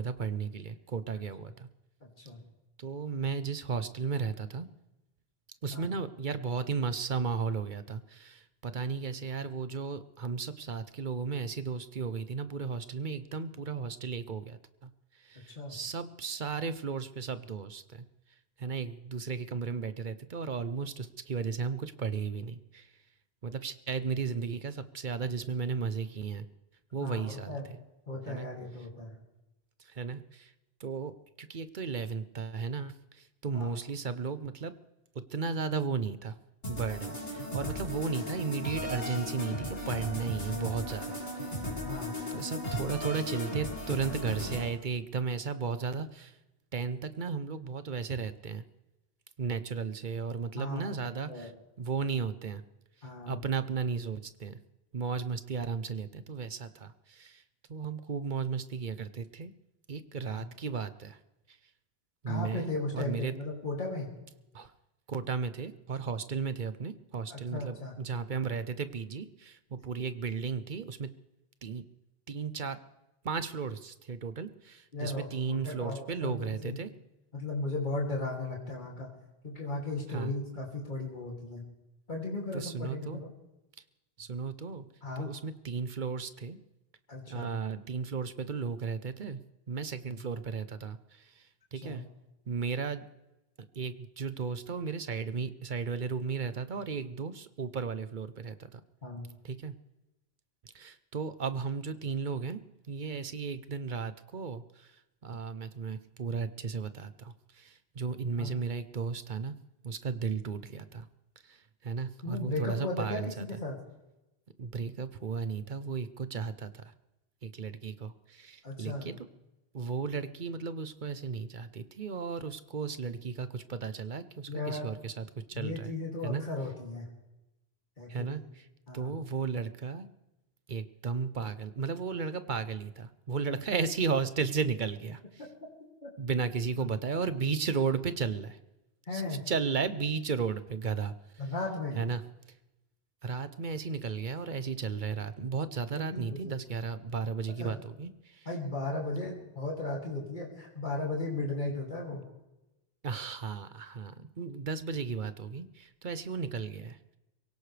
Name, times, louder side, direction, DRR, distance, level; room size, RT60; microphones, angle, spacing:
voice 1, 0.0-1.7 2.8-4.7 5.6-14.9 15.2-18.1 18.6-22.9 23.4-26.5 26.9-27.6 28.3-28.5 29.9-30.5 30.8-31.1 31.4-34.7 35.3-36.4 36.7-41.2 41.5-41.6 42.3-46.4 46.7-48.6 49.4-51.5 51.8-52.6 53.3-54.6 54.9-57.4 57.7-59.5 59.9-61.2 62.2-63.4 64.5-64.7 65.1-71.1 71.6-71.8 72.3-72.8 73.2-76.9 80.1-80.3 82.5-83.2 84.2-84.8 85.2-86.6 87.3-89.4 89.7-92.0 92.5-93.0 93.7-98.8 99.4-99.7 100.7-102.6 102.9-104.9 105.2-109.6 109.8-111.1 111.4-111.6 111.8-113.4 114.6-116.9 117.4-119.2 119.7-125.9 126.2-126.4 128.1-128.7 128.9-130.1 130.7-135.4 136.2-138.6 139.1-141.1 142.0-142.2 143.2-148.5 153.0-157.2, right 5 dB, 50° right, 12 dB, 0.9 m, -34 dB
voice 2, 2.0-2.4 5.7-5.8 15.6-15.8 27.0-27.7 28.1-29.1 33.5-33.8 41.8-42.2 50.5-51.5 53.0-53.4 60.3-60.4 62.3-64.1 67.3-67.9 74.9-76.8 77.3-79.1 79.4-81.6 82.1-83.3 85.0-85.3 87.1-87.5 90.1-90.2 91.8-92.0 99.0-99.2 108.4-108.5 112.2-113.8 118.6-119.1 124.5-124.9 125.5-127.1 128.0-128.4 128.9-129.1 136.0-136.1 136.8-136.9 139.1-139.4 141.4-142.0 145.9-146.6 147.6-147.8 148.5-152.2, left 2 dB, 50° left, -2 dB, 2.9 m, -36 dB
sound 1, 36.6-44.6, left 1 dB, 70° left, 4.6 m, -36 dB
23.0 x 17.0 x 3.3 m, 0.97 s
omnidirectional pair, 1.0 m